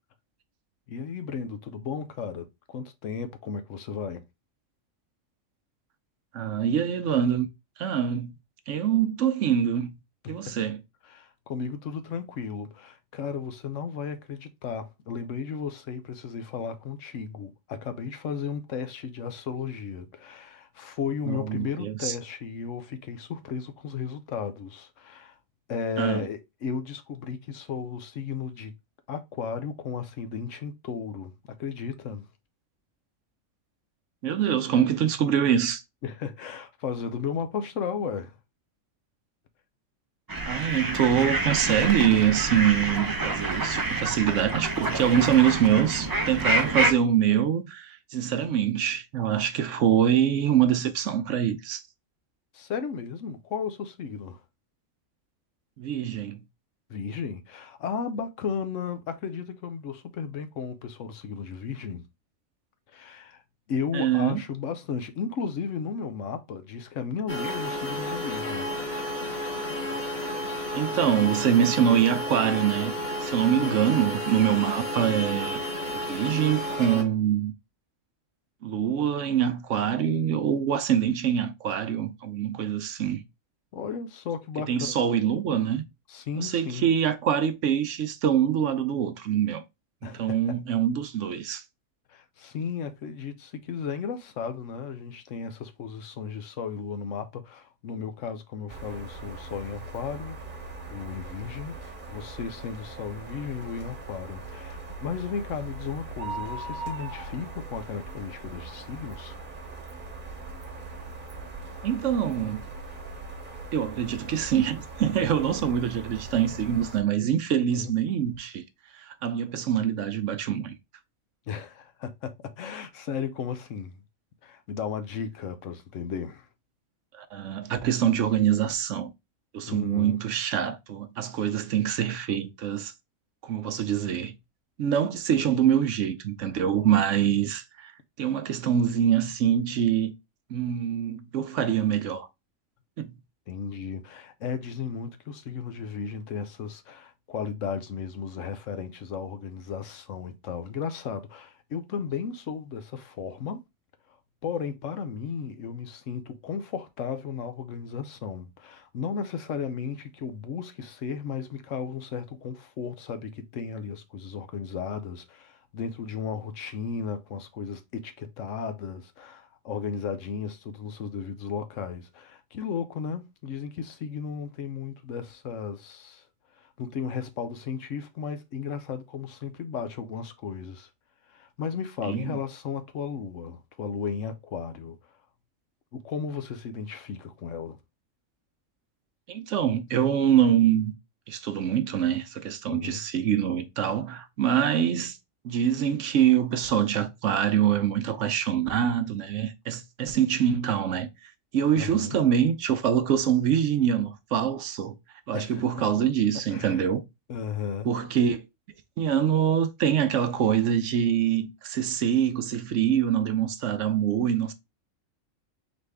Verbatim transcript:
E aí, Brendo, tudo bom, cara? Quanto tempo? Como é que você vai? Ah, e aí, Eduardo? Ah, eu tô rindo. E você? Comigo tudo tranquilo. Cara, você não vai acreditar. Eu lembrei de você e precisei falar contigo. Acabei de fazer um teste de astrologia. Foi o meu Oh, meu primeiro Deus. teste e eu fiquei surpreso com os resultados. Ah, É, eu descobri que sou o signo de Aquário com ascendente em Touro. Acredita? meu Deus, como que tu descobriu isso? Fazendo meu mapa astral, ué. Ai, tu consegue, assim, fazer isso com facilidade? Porque alguns amigos meus tentaram fazer o meu, sinceramente, eu acho que foi uma decepção pra eles. Sério mesmo? Qual é o seu signo? Virgem. Virgem? Ah, bacana. Acredita que eu me dou super bem com o pessoal do signo de Virgem? Eu É, acho bastante. Inclusive, no meu mapa, diz que a minha lua é no signo de Virgem. então, você mencionou em Aquário, né? Se eu não me engano, no meu mapa é Virgem com Lua em Aquário ou o ascendente é em Aquário, alguma coisa assim. Olha só que Que tem Sol bacana. e Lua, né? Eu Sim, sei sim. que Aquário e Peixe estão um do lado do outro no meu. Então é um dos dois. Sim, acredite se quiser. É engraçado, né? A gente tem essas posições de Sol e Lua no mapa. No meu caso, como eu falei, eu sou Sol em Aquário, Lua em Virgem. Você sendo Sol em Virgem, Lua em Aquário. Mas vem cá, me diz uma coisa. Você se identifica com a característica destes signos? Então, eu acredito que sim. Eu não sou muito de acreditar em signos, né? Mas Uhum. infelizmente a minha personalidade bate muito. Sério, como assim? Me dá uma dica para você entender. Ah, a questão de organização. Eu sou muito Uhum. chato, as coisas têm que ser feitas, como eu posso dizer, não que sejam do meu jeito, entendeu? Mas tem uma questãozinha assim de hum, eu faria melhor. Entendi. É, dizem muito que o signo de Virgem tem essas qualidades mesmo referentes à organização e tal. Engraçado. Eu também sou dessa forma, porém, para mim, eu me sinto confortável na organização. Não necessariamente que eu busque ser, mas me causa um certo conforto, saber que tem ali as coisas organizadas, dentro de uma rotina, com as coisas etiquetadas, organizadinhas, tudo nos seus devidos locais. Que louco, né? Dizem que signo não tem muito dessas. Não tem um respaldo científico, mas engraçado como sempre bate algumas coisas. Mas me fala, em Sim. relação à tua lua, tua lua em aquário, o como você se identifica com ela? Então, eu não estudo muito, né, essa questão de Uhum. signo e tal, mas dizem que o pessoal de Aquário é muito apaixonado, né, é, é sentimental, né? E eu Uhum. justamente, eu falo que eu sou um virginiano falso, eu acho que por causa disso, entendeu? Aham. Porque virginiano tem aquela coisa de ser seco, ser frio, não demonstrar amor e não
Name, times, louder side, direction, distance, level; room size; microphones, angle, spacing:
voice 1, 0.9-4.2 10.2-10.5 11.1-25.3 25.7-28.7 29.1-32.3 36.0-38.4 52.5-54.4 56.9-62.0 62.9-63.4 63.7-68.7 73.6-73.7 83.7-84.9 86.1-86.9 90.0-90.3 92.1-100.4 100.9-109.4 117.5-117.9 121.5-124.0 124.4-126.5 129.7-130.2 143.5-153.6 154.4-176.2 176.6-180.9 181.3-185.0 185.9-187.8 192.7-193.0 201.7-202.2 205.3-205.6 206.5-206.8 207.3-207.9, left 6 dB, 70° left, 1.0 m, -34 dB
voice 2, 6.3-7.5 7.8-8.3 8.7-10.0 10.3-10.8 21.3-22.1 26.0-26.3 34.2-35.8 40.5-51.8 55.8-56.4 63.9-64.4 70.7-72.9 73.2-75.6 75.9-77.5 78.6-83.2 84.7-85.8 86.4-89.6 90.0-91.6 111.8-112.6 113.7-118.6 118.9-120.7 127.1-129.1 129.5-132.9 133.4-134.3 134.8-137.9 138.2-140.1 140.5-142.3 143.0-143.2 182.0-182.4 189.3-190.9 191.3-195.2 195.4-204.9 205.3-207.0 207.9-208.4 209.0-214.5, right 9 dB, 70° right, 0.9 m, -24 dB
sound 1, 40.3-46.9, right 2 dB, 25° right, 0.5 m, -28 dB
sound 2, 67.3-77.0, left 1 dB, 35° left, 1.2 m, -32 dB
sound 3, 98.7-117.0, right 3 dB, 40° right, 1.1 m, -40 dB
4.1 x 3.3 x 3.4 m
omnidirectional pair, 1.4 m